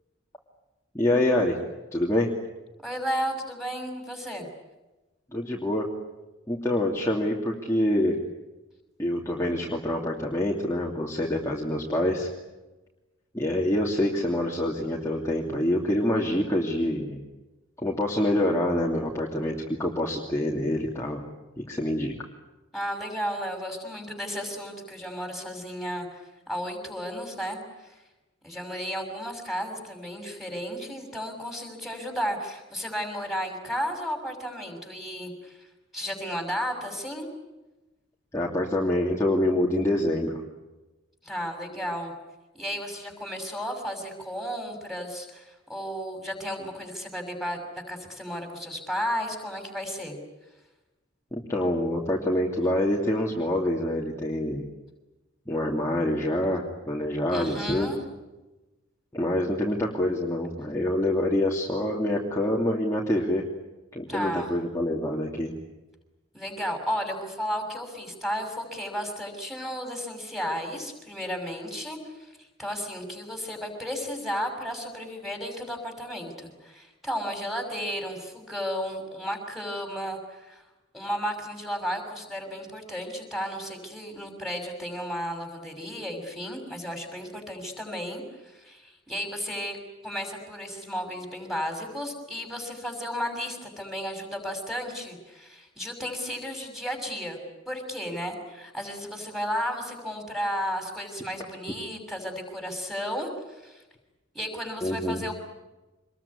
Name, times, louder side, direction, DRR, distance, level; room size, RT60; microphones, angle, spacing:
voice 1, 0.9-1.6 1.9-2.3 5.3-5.9 6.5-8.2 9.0-12.3 13.3-17.2 17.8-21.2 21.6-22.3 38.3-40.4 51.3-54.7 55.5-57.9 59.1-63.5 63.9-65.5 104.8-105.2, left 1 dB, 15° left, -2 dB, 2.8 m, -26 dB
voice 2, 2.8-4.5 22.7-28.0 28.4-35.7 35.9-37.3 41.2-42.1 42.6-47.6 47.9-50.2 57.3-58.0 64.1-64.5 66.3-80.6 80.9-89.8 90.0-103.8 104.3-105.3, equal, ahead, 4 dB, 6.2 m, -33 dB
26.0 x 21.5 x 9.8 m, 1.1 s
head